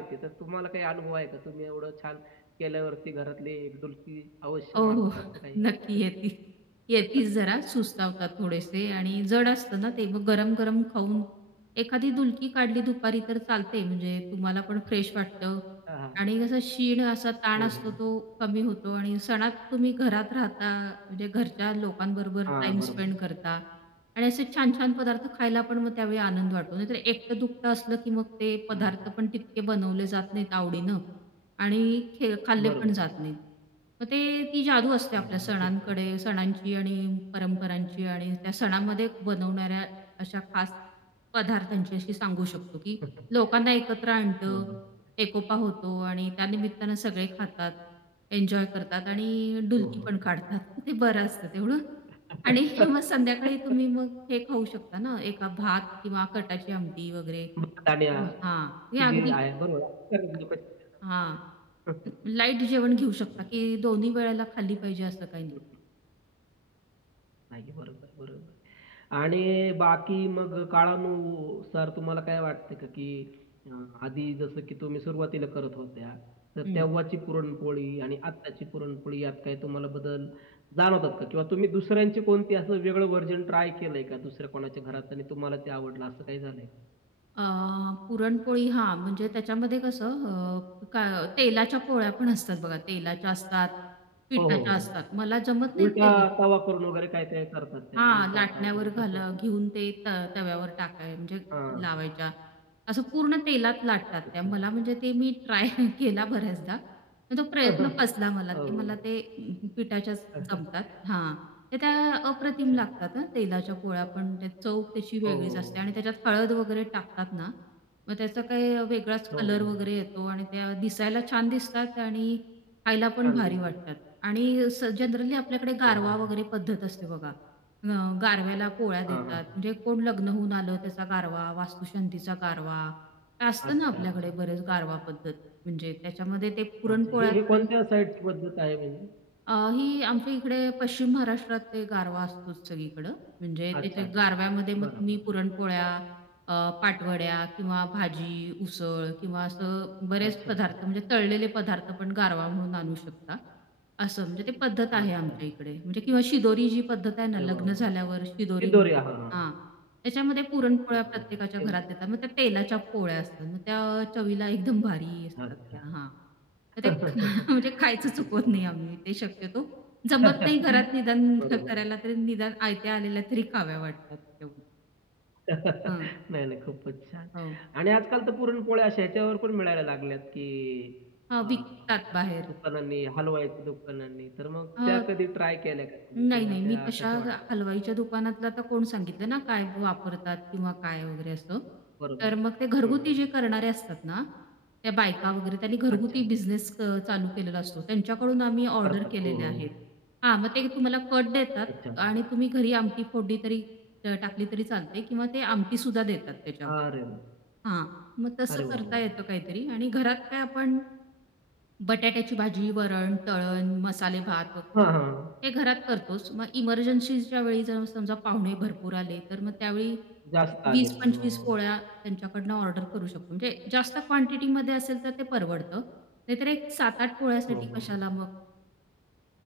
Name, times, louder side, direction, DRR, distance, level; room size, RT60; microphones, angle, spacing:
voice 1, 0.0-2.2 2.6-5.0 5.4-5.6 15.9-16.2 17.6-17.8 22.5-23.0 28.7-28.9 32.6-32.9 35.2-35.5 35.8-35.9 43.0-43.1 44.5-44.8 49.8-50.0 52.3-52.9 57.6-58.4 59.0-60.6 61.9-62.0 65.5-65.6 67.5-68.5 68.8-73.3 73.6-76.2 76.5-80.3 80.7-86.7 94.4-94.9 95.8-98.9 99.3-99.4 101.5-101.9 104.4-104.5 107.6-107.9 108.5-108.9 110.3-110.6 115.2-115.8 119.3-119.7 123.2-123.5 125.9-126.0 129.1-129.4 133.6-134.1 136.9-139.1 143.7-144.1 144.8-145.0 150.2-150.5 154.9-155.4 157.3-157.8 158.6-159.4 161.1-161.3 161.6-161.8 165.4-165.8 166.8-167.3 168.4-168.6 170.2-170.9 171.4-171.7 175.5-180.9 181.4-181.6 182.6-187.3 192.0-192.3 192.8-193.0 198.8-199.0 199.2-199.7 201.8-202.0 206.6-207.2 208.5-209.0 214.7-215.3 220.3-221.5 227.5-228.0, right 3 dB, 80° right, 11 dB, 1.5 m, -29 dB
voice 2, 4.7-5.3 5.5-6.3 6.9-11.2 11.8-15.6 16.1-23.6 24.2-31.0 31.6-33.4 34.1-39.9 40.2-40.7 41.3-42.6 42.8-43.0 43.3-44.7 45.2-47.7 48.3-50.6 50.9-51.8 52.4-57.5 58.2-59.3 61.0-61.4 62.2-63.3 63.5-65.5 76.6-76.8 87.4-90.6 90.9-93.7 94.3-96.2 98.0-101.4 101.7-102.3 102.9-106.8 107.3-111.4 111.7-117.5 118.1-122.4 122.8-123.9 124.2-127.3 127.8-132.9 133.4-135.3 135.6-137.7 139.5-146.0 146.5-153.4 154.0-158.9 159.3-159.5 160.0-165.3 165.7-166.1 166.8-169.6 170.0-173.9 174.4-174.5 175.9-176.1 177.3-177.6 181.3-181.6 181.9-182.5 184.8-185.0 186.1-191.6 192.2-194.3 194.8-199.7 200.2-201.7 202.0-203.6 204.0-206.2 206.6-206.7 207.6-207.9 208.2-210.8 211.8-214.6 215.4-220.0 220.7-225.8 226.3-228.3, right 2 dB, 55° right, 9 dB, 1.2 m, -28 dB
28.0 x 25.5 x 8.1 m, 1.0 s
head